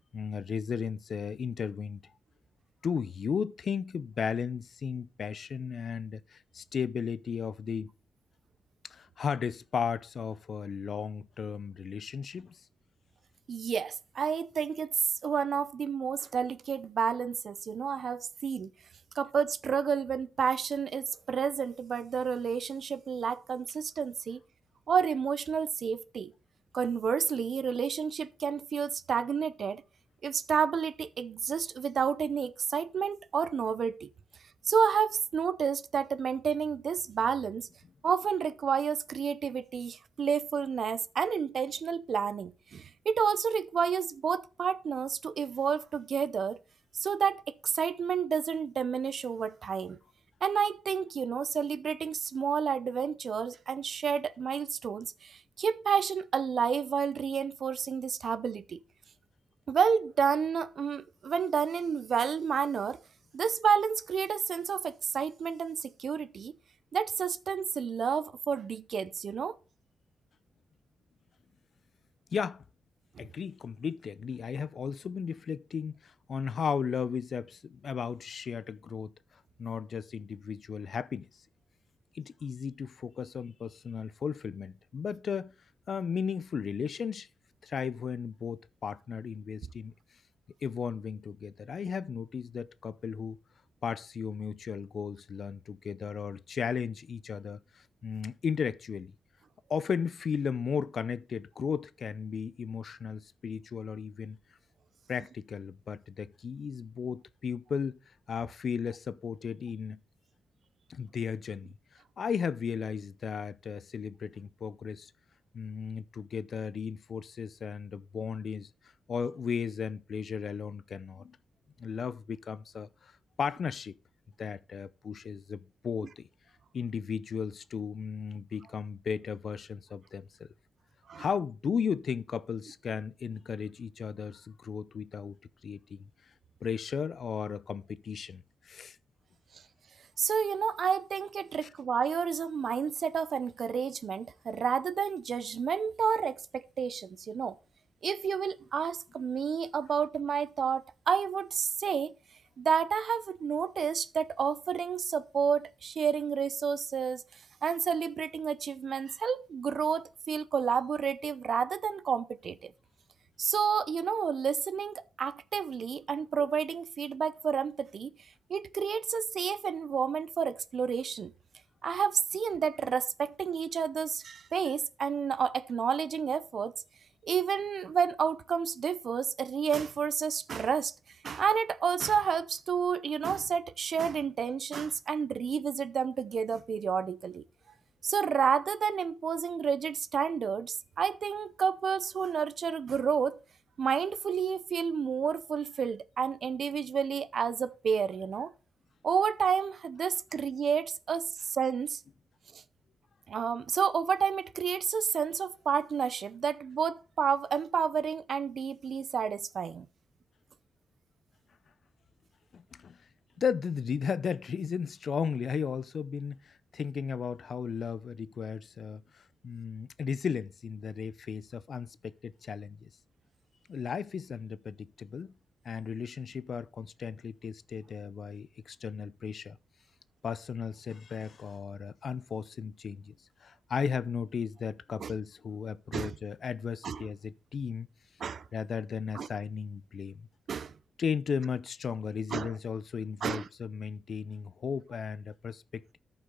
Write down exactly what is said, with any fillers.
Mm, resilience uh, intervened. Do you think balancing passion and stability of the hardest parts of uh, long-term relationships? Yes, I think it's one of the most delicate balances. You know, I have seen couples struggle when passion is present but the relationship lack consistency or emotional safety. Conversely, relationship can feel stagnated if stability exists without any excitement or novelty. So I have noticed that maintaining this balance often requires creativity, playfulness, and intentional planning. It also requires both partners to evolve together so that excitement doesn't diminish over time. And I think, you know, celebrating small adventures and shared milestones keep passion alive while reinforcing the stability. Well done, um, when done in well manner, this balance creates a sense of excitement and security that sustains love for decades, you know. Yeah, agree, completely agree. I have also been reflecting on how love is abs- about shared growth, not just individual happiness. It's easy to focus on personal fulfillment, but uh, a meaningful relationship thrive when both partner invest in evolving together. I have noticed that couple who pursue mutual goals, learn together, or challenge each other mm, intellectually often feel more connected. Growth can be emotional, spiritual, or even practical, but the key is both people uh, feel supported in their journey. I have realized that uh, celebrating progress mm, together reinforces and bond is always and pleasure alone cannot. Love becomes a partnership that uh, pushes both individuals to mm, become better versions of themselves. How do you think couples can encourage each other's growth without creating pressure or competition? So, you know, I think it requires a mindset of encouragement rather than judgment or expectations. You know, if you will ask me about my thought, I would say that I have noticed that offering support, sharing resources, and celebrating achievements help growth feel collaborative rather than competitive. So, you know, listening actively and providing feedback for empathy, it creates a safe environment for exploration. I have seen that respecting each other's pace and uh, acknowledging efforts, even when outcomes differs, reinforces trust, and it also helps to you know set shared intentions and revisit them together periodically. So rather than imposing rigid standards, I think couples who nurture growth mindfully feel more fulfilled and individually as a pair, you know. Over time, this creates a sense um, so over time it creates a sense of partnership that both pow- empowering and deeply satisfying. That, that, that, that reason strongly. I also been thinking about how love requires uh, mm, resilience in the ra- face of unexpected challenges. Life is unpredictable, and relationships are constantly tested uh, by external pressure, personal setback, or uh, unforeseen changes. I have noticed that couples who approach uh, adversity as a team rather than assigning blame tend to emerge stronger. Resilience also involves uh, maintaining hope and uh, perspective.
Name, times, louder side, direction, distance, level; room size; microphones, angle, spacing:
voice 1, 0.1-2.0 2.8-7.9 8.8-12.6 72.3-72.6 73.2-79.1 79.6-81.3 82.1-85.5 85.9-87.3 87.6-89.9 90.6-93.4 93.8-99.1 99.7-104.4 105.1-108.0 108.3-110.0 110.9-111.7 112.2-115.1 115.5-118.7 119.1-121.4 121.8-123.1 123.4-123.9 124.4-126.3 126.7-130.5 131.2-135.4 135.6-136.1 136.6-139.0 212.5-213.0 213.4-222.9 223.7-225.3 225.6-229.6 230.2-233.1 233.4-237.9 238.5-240.2 241.0-246.0, left 6 dB, 55° left, 0.5 m, -35 dB
voice 2, 13.5-14.9 15.2-18.7 19.2-24.4 24.9-26.3 26.7-29.8 30.2-34.1 34.7-37.7 38.0-46.6 46.9-50.0 50.4-58.8 59.7-63.0 63.3-66.5 66.9-69.6 73.2-73.3 131.1-131.3 140.2-147.6 148.0-152.1 152.6-157.2 157.6-162.7 163.4-168.1 168.5-171.3 171.8-176.7 177.2-180.9 181.2-187.4 188.0-193.4 193.8-198.5 199.0-202.0 202.5-202.6 203.3-209.9 235.0-235.1 235.9-236.1 236.8-237.1 238.2-238.4 239.1-239.3 240.5-240.7 242.3-242.5 243.2-243.5, right 7 dB, 60° right, 0.6 m, -30 dB
13.5 x 5.7 x 3.7 m
wide cardioid pair, 130°, 0 cm